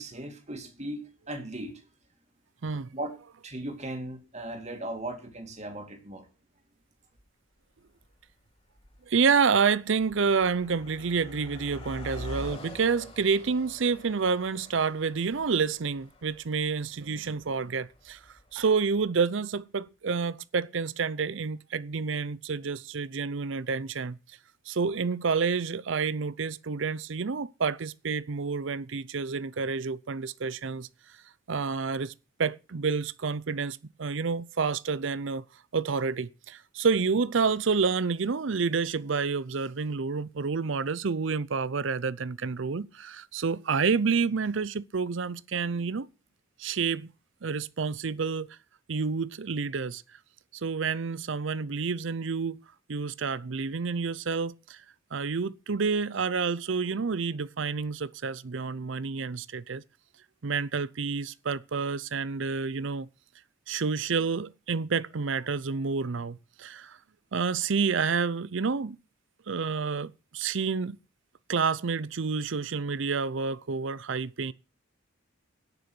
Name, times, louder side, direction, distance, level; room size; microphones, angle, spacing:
voice 1, 0.0-1.7 2.9-3.1 3.4-6.3, right 1 dB, 35° right, 2.5 m, -37 dB
Car passing by, 7.2-7.3 8.1-8.3 8.6-19.0, left 1 dB, 30° left, 3.7 m, -46 dB
voice 2, 9.1-18.2 18.5-24.2 24.7-30.9 31.5-32.1 32.4-35.4 35.7-46.1 46.6-47.1 47.4-48.5 48.9-50.0 50.5-52.6 52.9-54.8 55.1-59.8 60.4-63.1 63.7-67.0 67.3-69.0 69.5-71.0 71.5-74.5, right 5 dB, 65° right, 0.6 m, -29 dB
17.0 x 6.7 x 6.1 m
head